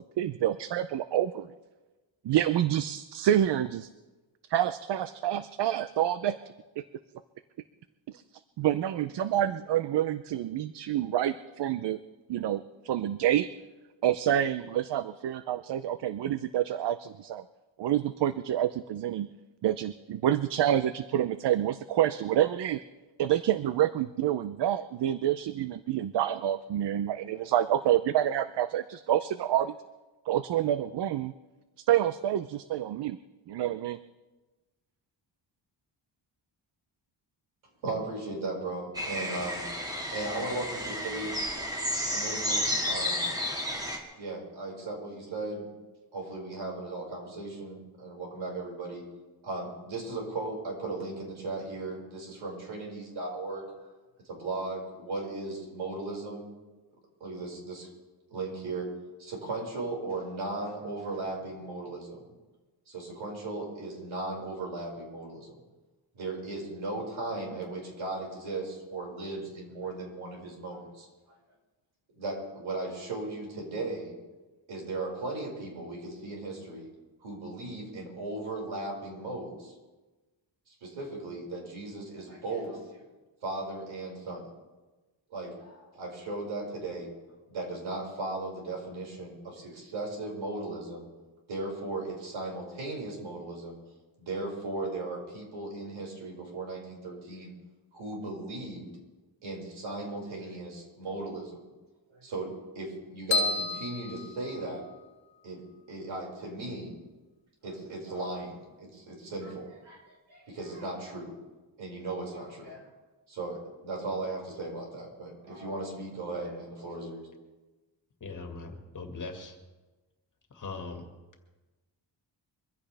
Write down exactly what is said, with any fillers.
pigs. They'll trample over it. Yet we just sit here and just cast, cast, cast, cast all day. But no, if somebody's unwilling to meet you right from the, you know, from the gate of saying, let's have a fair conversation. Okay, what is it that you're actually saying? What is the point that you're actually presenting? That you, what is the challenge that you put on the table? What's the question? Whatever it is, if they can't directly deal with that, then there shouldn't even be a dialogue from there. And, like, and it's like, okay, if you're not gonna have a conversation, just go sit in the audience, go to another room, stay on stage, just stay on mute. You know what I mean? Well, I appreciate that, bro. And um, and I want to say, um, yeah, I accept what you said. Hopefully, we have an adult conversation. And welcome back, everybody. Um, this is a quote. I put a link in the chat here. This is from Trinities dot org. It's a blog. What is modalism? Look at this this link here. Sequential or non-overlapping modalism. So sequential is non-overlapping modalism. There is no time at which God exists or lives in more than one of his modes. That what I showed you today is there are plenty of people we can see in history who believe in overlapping modes. Specifically, that Jesus is both Father and Son. Like, I've showed that today. That does not follow the definition of successive modalism. Therefore, it's simultaneous modalism. Therefore, there are people in history before nineteen thirteen who believed in simultaneous modalism. So if you guys continue to say that, it, it uh, to me, it's it's lying. It's it's sinful because it's not true, and you know it's not true. So that's all I have to say about that. But if you want to speak, go ahead, and the floor is yours. Yeah, man. God bless. Um,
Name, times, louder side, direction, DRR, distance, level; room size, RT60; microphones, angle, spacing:
voice 1, 0.2-1.5 2.2-3.9 4.5-6.4 6.8-6.9 8.1-8.2 8.6-12.0 12.3-13.5 14.0-17.4 17.8-19.3 19.6-22.8 23.2-29.8 30.3-31.3 31.8-33.2 33.5-34.0, right 11 dB, 65° right, 14 dB, 0.6 m, -28 dB
voice 2, 37.8-39.7 40.1-41.5 42.1-43.3 44.2-45.7 46.1-49.0 49.4-53.7 54.2-56.4 57.2-57.9 58.3-58.9 59.2-62.2 62.9-65.5 66.1-71.3 72.2-74.1 74.7-76.9 77.2-79.7 80.7-83.0 83.4-84.5 85.3-87.1 87.5-91.1 91.5-93.8 94.2-97.5 97.9-98.9 99.4-101.6 102.1-104.9 105.4-105.6 105.9-106.9 107.6-111.3 111.8-112.9 113.3-117.2, right 2 dB, 80° right, -1 dB, 5.5 m, -37 dB
sound 1, 38.9-44.0, equal, 10° right, 2.1 m, -32 dB
sound 2, 103.3-105.1, left 3 dB, 75° left, 1.5 m, -31 dB
voice 3, 118.2-119.6 120.5-121.1, left 3 dB, 40° left, 3 dB, 2.1 m, -40 dB
23.5 x 15.5 x 3.4 m, 1.2 s
wide cardioid pair, 155°, 46 cm